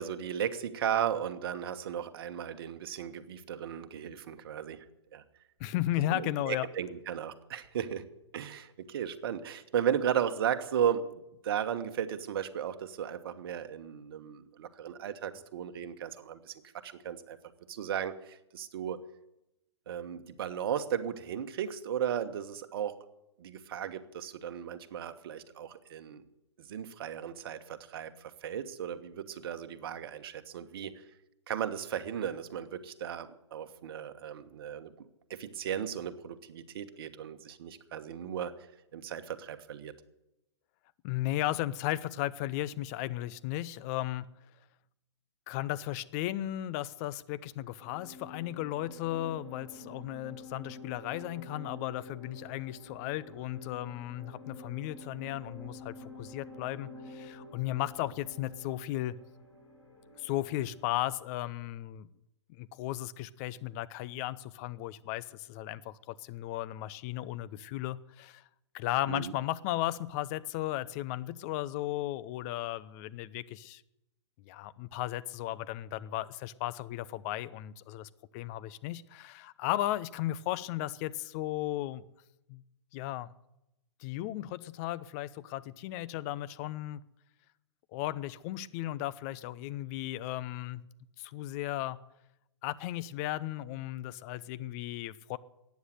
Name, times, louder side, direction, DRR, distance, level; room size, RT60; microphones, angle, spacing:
voice 1, 0.0-4.8 5.1-5.2 6.1-8.1 8.3-17.4 17.7-19.0 19.9-23.0 23.4-26.2 26.6-30.9 31.5-34.9 35.3-38.5 38.9-39.9 69.1-69.3, right 9 dB, 55° right, 9 dB, 1.4 m, -35 dB
voice 2, 5.6-6.7 41.0-44.3 45.5-59.2 60.2-62.1 62.5-68.4 68.7-73.8 74.5-82.0 82.5-82.6 82.9-83.3 84.0-87.0 87.9-90.8 91.2-92.0 92.6-95.4, left 15 dB, 35° left, 16 dB, 0.7 m, -35 dB
sound 1, 47.8-61.1, left 2 dB, 80° left, 7.5 m, -49 dB
14.5 x 9.5 x 9.4 m, 0.88 s
figure-of-eight pair, 120°, 15 cm